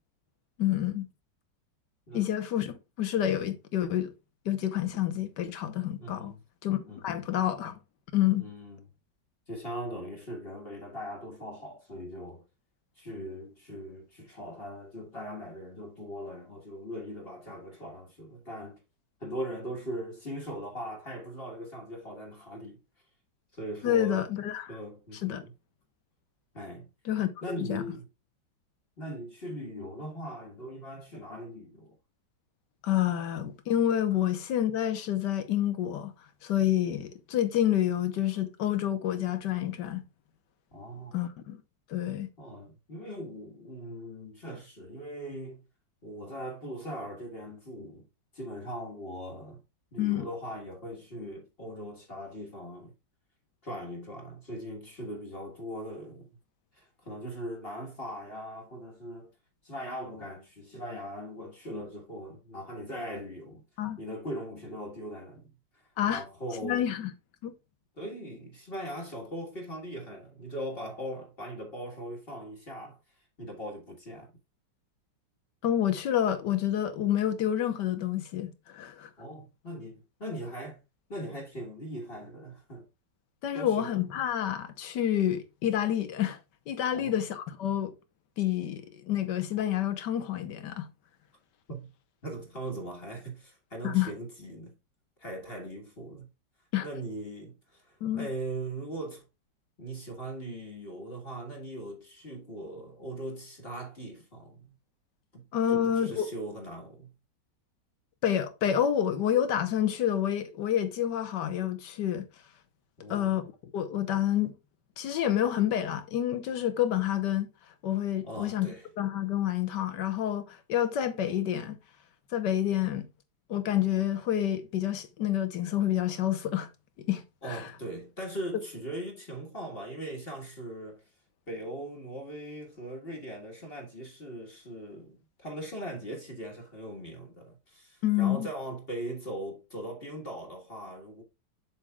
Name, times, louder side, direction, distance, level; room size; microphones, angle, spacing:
voice 1, 0.6-1.1 2.1-4.1 4.4-6.3 6.6-7.7 8.1-8.5 23.8-24.8 25.2-25.4 27.0-27.8 32.8-36.1 36.4-40.1 41.1-41.6 41.9-42.3 50.0-50.3 63.8-64.0 66.0-66.2 66.6-67.1 67.4-67.5 75.6-79.1 83.4-86.4 86.7-87.9 88.4-90.9 93.8-94.1 96.7-96.9 98.0-98.3 105.5-106.3 108.2-112.3 113.1-114.5 115.0-117.5 117.8-118.7 119.0-121.8 122.3-123.1 123.5-126.7 127.0-127.6 138.0-138.5, left 11 dB, 70° left, 1.6 m, -28 dB
voice 2, 6.0-6.4 6.9-7.2 8.4-8.9 9.5-12.4 13.0-18.8 19.2-22.8 23.5-24.3 24.7-25.5 26.5-26.9 27.4-28.1 29.0-31.9 40.7-41.2 42.4-45.6 46.0-48.1 48.3-49.6 49.9-52.9 53.6-56.3 56.7-59.3 59.6-63.6 64.0-66.9 68.0-73.0 73.4-74.3 79.2-80.8 81.1-82.8 83.5-83.9 86.9-87.2 91.7-91.9 92.2-94.7 95.2-96.3 96.8-99.2 99.8-104.8 105.3-107.1 113.0-113.4 118.2-118.8 127.4-131.0 131.5-141.2, right 1 dB, 35° left, 1.7 m, -40 dB
7.4 x 6.9 x 2.3 m
omnidirectional pair, 1.9 m